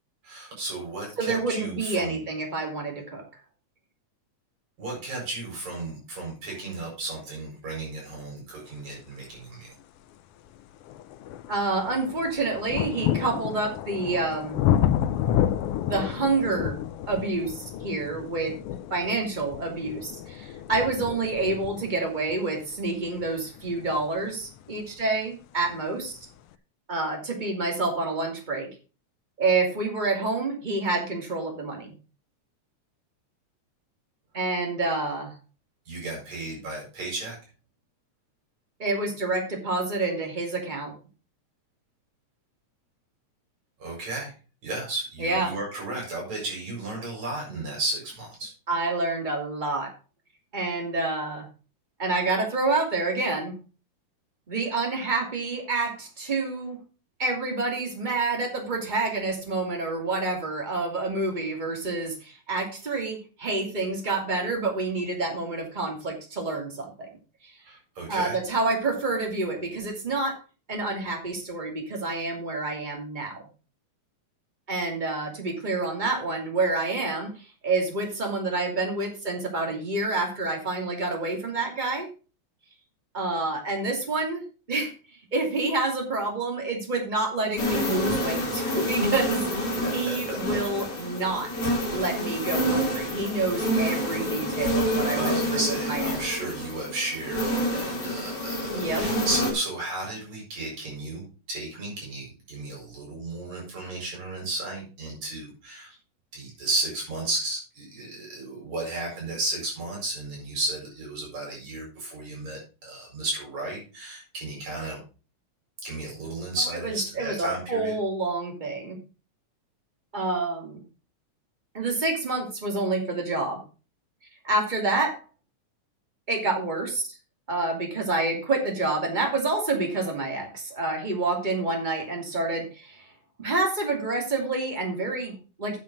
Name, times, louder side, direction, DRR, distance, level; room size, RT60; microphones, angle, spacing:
voice 1, 0.2-2.2 4.8-9.7 35.9-37.4 43.8-44.3 44.6-48.5 67.7-68.4 89.8-90.4 90.7-90.8 95.1-106.0 106.3-115.0 115.8-117.9, right 2 dB, 70° right, -1 dB, 6.1 m, -33 dB
voice 2, 1.2-3.2 11.5-14.6 15.9-16.8 17.1-18.6 18.9-26.1 26.9-28.7 29.4-31.9 34.3-35.3 38.8-40.9 45.2-45.5 48.7-49.9 50.5-51.5 52.0-53.5 54.5-56.8 57.2-67.2 68.1-70.4 70.7-73.4 74.7-77.3 77.6-82.1 83.1-84.4 84.7-84.9 85.3-96.0 98.7-99.1 116.8-119.0 120.1-120.8 121.7-123.6 124.4-125.2 126.3-127.2 127.5-133.1 133.4-135.8, right 3 dB, 15° right, 1 dB, 2.5 m, -28 dB
sound 1, 9.8-9.9 10.5-25.1 26.0-26.1, left 11 dB, 80° left, 1.3 m, -30 dB
sound 2, 87.6-99.5, equal, 35° left, 3.1 m, -28 dB
9.0 x 7.5 x 5.2 m, 0.34 s
omnidirectional pair, 3.4 m